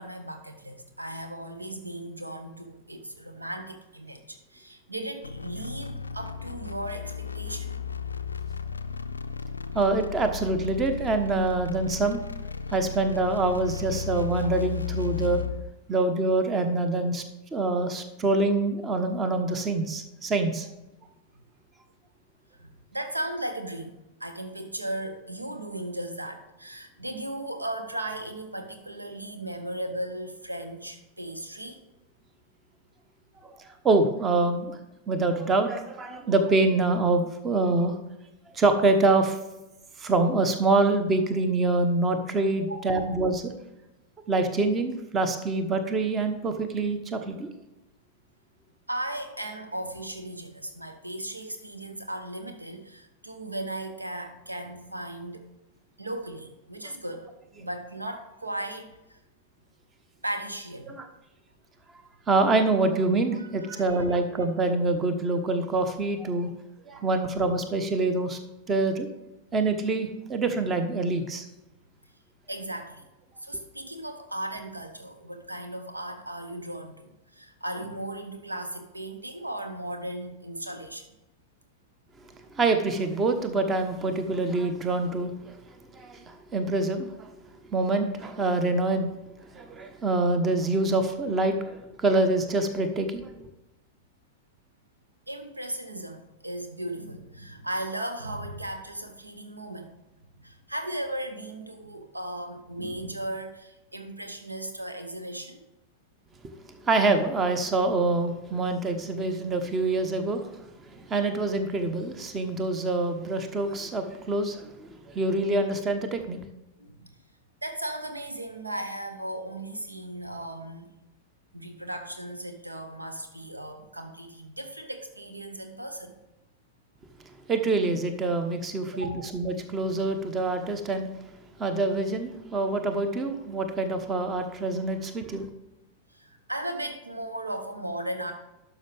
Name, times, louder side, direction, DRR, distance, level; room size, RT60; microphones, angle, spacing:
voice 1, 0.0-7.8 22.6-31.8 42.6-43.0 48.9-55.5 56.0-57.3 57.6-59.2 60.2-61.0 63.4-64.1 67.0-67.1 72.5-73.1 73.4-81.1 95.3-99.9 100.4-105.6 116.8-117.1 117.6-120.9 121.5-126.2 128.9-129.3 136.1-138.3, right 1 dB, 85° right, 6 dB, 0.9 m, -36 dB
sound 1, 5.2-15.7, left 7 dB, 80° left, 0.4 m, -35 dB
voice 2, 9.7-12.2 12.7-15.4 15.9-17.2 17.5-20.7 33.4-34.8 35.1-38.0 38.5-39.4 40.0-43.5 44.3-47.5 60.9-61.1 62.3-66.5 66.9-68.4 68.7-69.1 69.5-71.4 82.5-85.6 85.9-87.3 87.7-89.1 89.5-93.3 106.8-110.5 110.8-116.4 127.5-131.1 131.6-135.5, right 2 dB, 20° right, 8 dB, 1.1 m, -25 dB
12.0 x 6.1 x 3.4 m, 0.96 s
figure-of-eight pair, 90°, 0 cm